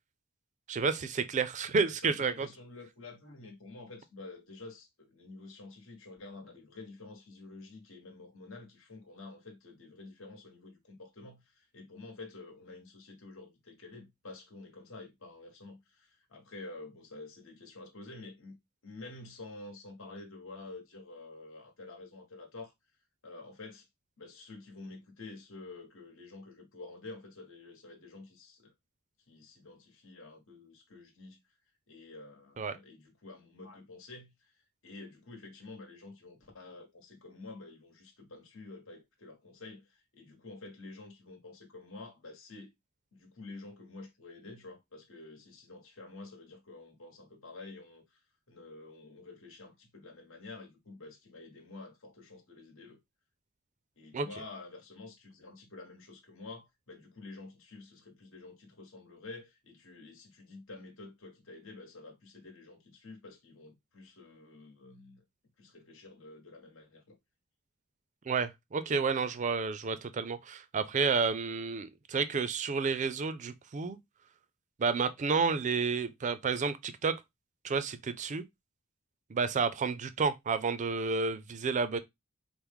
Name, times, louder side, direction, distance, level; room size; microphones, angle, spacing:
voice 1, 0.7-2.5 32.6-32.8 54.1-54.3 68.3-74.0 74.8-77.2 77.6-78.4 79.3-82.0, right 5 dB, 35° right, 0.4 m, -30 dB
voice 2, 1.8-18.6 18.8-22.7 23.2-23.9 24.2-28.7 29.3-31.4 31.9-34.5 34.8-42.7 43.1-48.2 48.5-53.0 54.0-65.2 65.6-67.1, left 3 dB, 70° left, 1.2 m, -49 dB
4.5 x 2.0 x 3.4 m
head